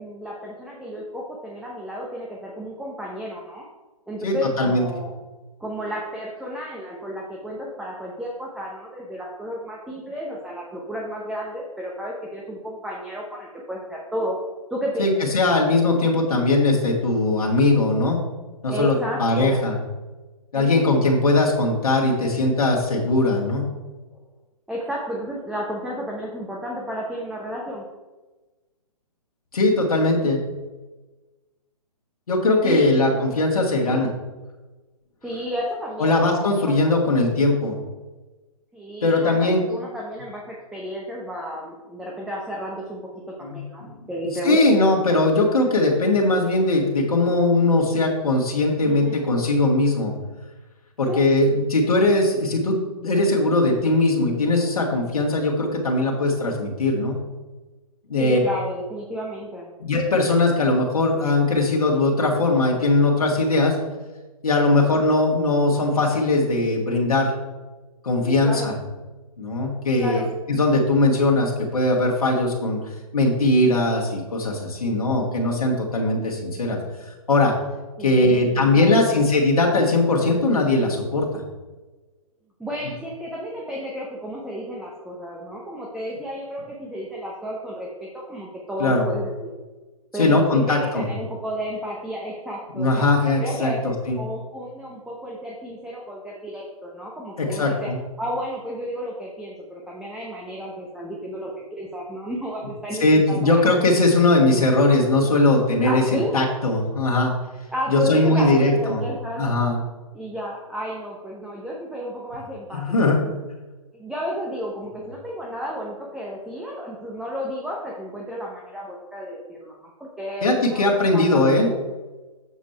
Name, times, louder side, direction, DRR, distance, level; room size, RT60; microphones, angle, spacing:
voice 1, 0.0-3.7 4.1-5.1 5.6-14.4 14.7-15.2 18.7-19.6 20.5-20.9 24.7-27.8 32.6-33.3 33.8-34.0 35.2-36.7 37.0-37.2 38.7-44.6 48.8-49.2 51.1-51.2 58.2-59.7 68.2-68.7 70.0-70.3 78.0-79.2 82.6-89.5 90.1-93.1 93.4-93.9 94.2-97.9 98.2-103.9 105.8-106.5 107.7-109.4 110.1-113.3 113.9-121.7, equal, 5° right, -3 dB, 0.8 m, -32 dB
voice 2, 4.2-4.8 15.0-18.2 18.6-19.8 20.5-23.6 29.5-30.4 32.3-34.1 36.0-37.8 39.0-39.6 43.4-43.6 44.4-50.1 51.0-57.2 58.1-58.4 59.8-63.8 64.4-67.3 68.0-68.7 69.4-72.8 73.1-76.8 77.3-77.5 78.0-81.3 88.8-89.0 90.2-91.1 92.7-94.2 97.4-98.0 103.0-106.0 106.3-107.3 107.9-109.0 109.4-109.8 112.7-113.2 120.4-121.7, left 2 dB, 75° left, -1 dB, 1.9 m, -20 dB
7.3 x 5.0 x 4.5 m, 1.2 s
figure-of-eight pair, 130°, 19 cm